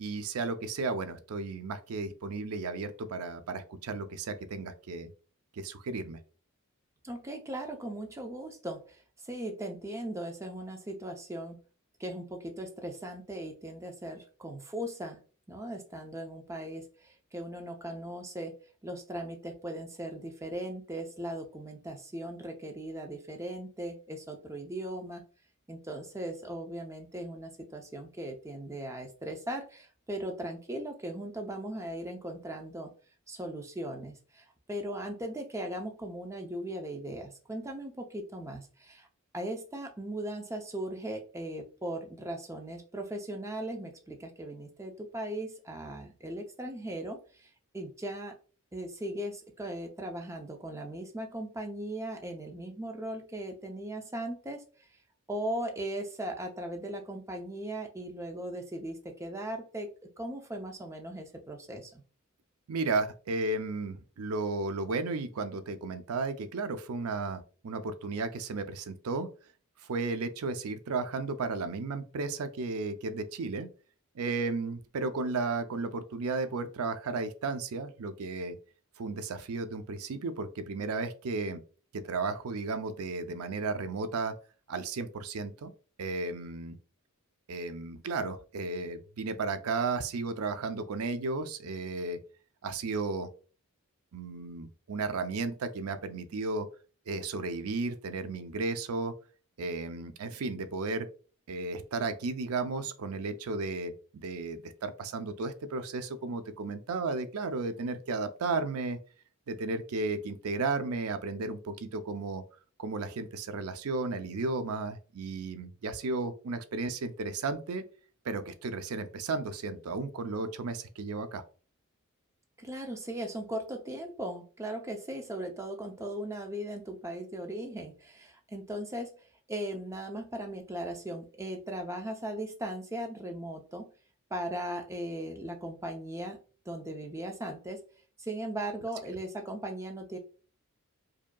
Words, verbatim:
Y sea lo que sea, bueno, estoy más que disponible y abierto para, para escuchar lo que sea que tengas que, que sugerirme. Ok, claro, con mucho gusto. Sí, te entiendo. Esa es una situación que es un poquito estresante y tiende a ser confusa, ¿no? Estando en un país que uno no conoce, los trámites pueden ser diferentes, la documentación requerida diferente, es otro idioma. Entonces, obviamente es una situación que tiende a estresar, pero tranquilo que juntos vamos a ir encontrando soluciones. Pero antes de que hagamos como una lluvia de ideas, cuéntame un poquito más. ¿A esta mudanza surge eh, por razones profesionales? Me explicas que viniste de tu país al extranjero y ya eh, sigues eh, trabajando con la misma compañía en el mismo rol que tenías antes, o es a, a través de la compañía y luego decidiste quedarte. ¿Cómo fue más o menos ese proceso? Mira, em, lo, lo bueno y cuando te comentaba de que, claro, fue una, una oportunidad que se me presentó, fue el hecho de seguir trabajando para la misma empresa que, que es de Chile, em, pero con la, con la oportunidad de poder trabajar a distancia, lo que fue un desafío desde un principio, porque primera vez que, que trabajo, digamos, de, de manera remota al cien por ciento. em, Em, claro, eh, vine para acá, sigo trabajando con ellos. Eh, ha sido mm, una herramienta que me ha permitido eh, sobrevivir, tener mi ingreso, em, en fin, de poder eh, estar aquí, digamos, con el hecho de, de- de estar pasando todo este proceso, como te comentaba, de claro, de tener que adaptarme, de tener que, que integrarme, aprender un poquito cómo, cómo la gente se relaciona, el idioma, y, y ha sido una experiencia interesante, pero que estoy recién empezando, siento, aún con los ocho meses que llevo acá. Claro, sí, es un corto tiempo, claro que sí, sobre todo con toda una vida en tu país de origen. Entonces, eh, nada más para mi aclaración, eh, trabajas a distancia, remoto, para eh, la compañía donde vivías antes. Sin embargo, Así es. esa compañía no tiene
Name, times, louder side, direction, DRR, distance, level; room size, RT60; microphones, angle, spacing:
voice 1, 0.0-5.1 5.5-6.2 62.7-69.3 69.8-73.7 74.2-78.6 79.0-81.6 81.9-84.3 84.7-85.7 86.0-86.8 87.5-92.2 92.6-93.3 94.1-96.7 97.1-99.1 99.6-101.1 101.5-109.0 109.5-112.4 112.8-117.8 118.2-121.4, right 3 dB, 85° right, 10 dB, 0.5 m, -34 dB
voice 2, 7.0-11.6 12.0-15.2 15.5-18.6 18.8-25.2 25.7-32.9 33.3-39.1 39.3-47.5 47.7-48.3 48.7-54.6 55.3-59.9 60.2-62.0 122.6-129.1 129.5-133.9 134.3-136.4 136.7-137.8 138.2-140.2, right 1 dB, 15° right, 3 dB, 0.5 m, -38 dB
4.9 x 2.8 x 2.2 m, 0.37 s
head